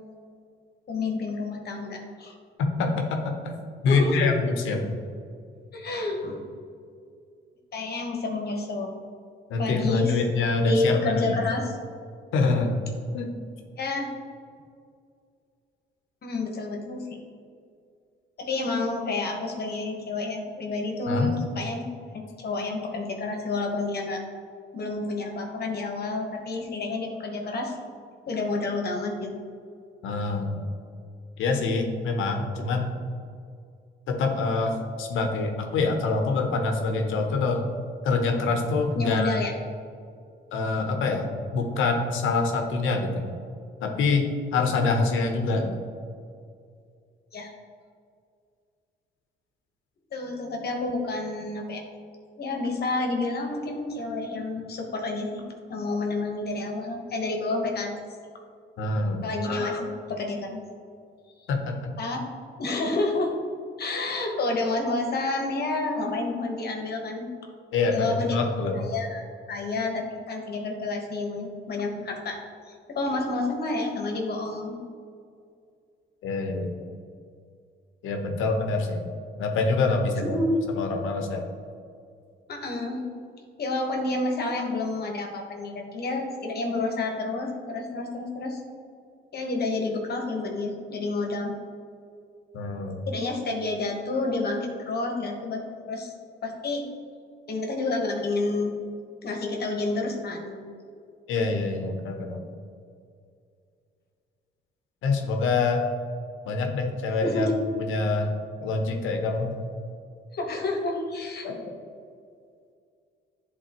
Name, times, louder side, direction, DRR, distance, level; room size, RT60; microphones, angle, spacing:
voice 1, 0.9-2.3 3.9-4.3 5.7-6.5 7.7-8.9 9.6-10.2 10.7-11.8 13.8-14.1 16.2-17.2 18.4-21.8 22.4-24.2 24.7-27.7 28.3-29.3 38.9-39.5 47.3-47.5 50.1-51.8 52.4-55.4 55.7-57.9 59.2-60.6 62.0-62.2 62.6-63.3 63.8-67.3 67.9-68.4 68.8-72.4 72.7-74.8 80.2-80.5 82.5-83.0 83.6-88.6 89.3-91.5 93.1-96.1 96.4-96.8 97.5-98.7 99.2-100.6 107.2-107.5 110.3-111.5, left 3 dB, 55° left, 1 dB, 1.3 m, -29 dB
voice 2, 2.6-3.6 3.8-4.8 9.5-11.3 12.3-12.8 13.1-13.3 21.1-21.3 30.0-30.6 31.4-32.9 34.1-37.7 38.0-39.4 40.5-43.1 43.8-45.8 58.8-59.2 61.5-61.9 67.7-68.8 76.2-76.7 78.0-79.0 79.4-80.4 80.8-81.5 92.5-93.0 101.3-102.4 105.0-105.8 106.4-107.5 107.9-108.3 108.6-109.5 111.4-111.7, left 3 dB, 85° left, 3 dB, 0.9 m, -25 dB
10.0 x 4.0 x 3.0 m, 2.3 s
cardioid pair, 90°, 20 cm